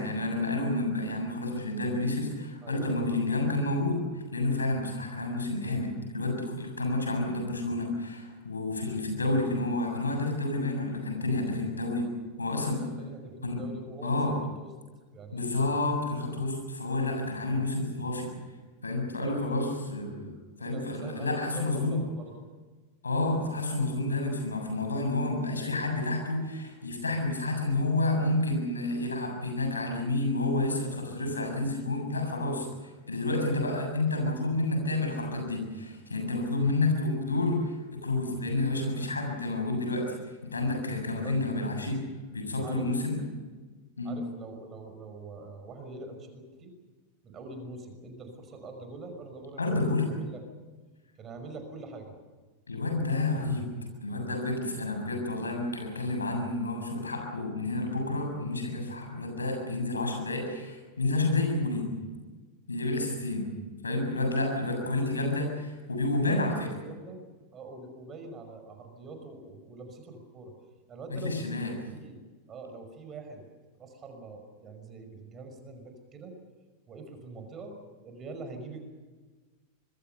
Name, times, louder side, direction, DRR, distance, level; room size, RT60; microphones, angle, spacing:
voice 1, 0.0-12.1 12.4-12.8 13.4-13.6 14.0-14.4 15.3-18.3 18.8-20.3 20.6-22.0 23.0-32.7 33.1-42.0 42.3-43.2 44.0-44.1 49.6-50.1 52.7-53.7 54.0-61.9 62.7-63.5 63.8-66.7 71.1-71.7, left 2 dB, 75° left, 3 dB, 7.2 m, -30 dB
voice 2, 2.6-3.1 12.0-12.2 12.8-14.7 15.1-15.6 19.2-19.7 20.7-22.5 36.7-36.9 41.2-41.4 42.6-42.9 44.0-46.7 47.2-50.4 51.2-52.1 54.7-54.8 63.2-63.3 66.2-67.2 67.5-70.5 70.9-72.2 72.5-73.5 73.8-76.3 76.9-78.8, right 3 dB, 25° right, 6 dB, 5.6 m, -44 dB
26.0 x 22.0 x 6.8 m, 1.3 s
figure-of-eight pair, 90°, 0 cm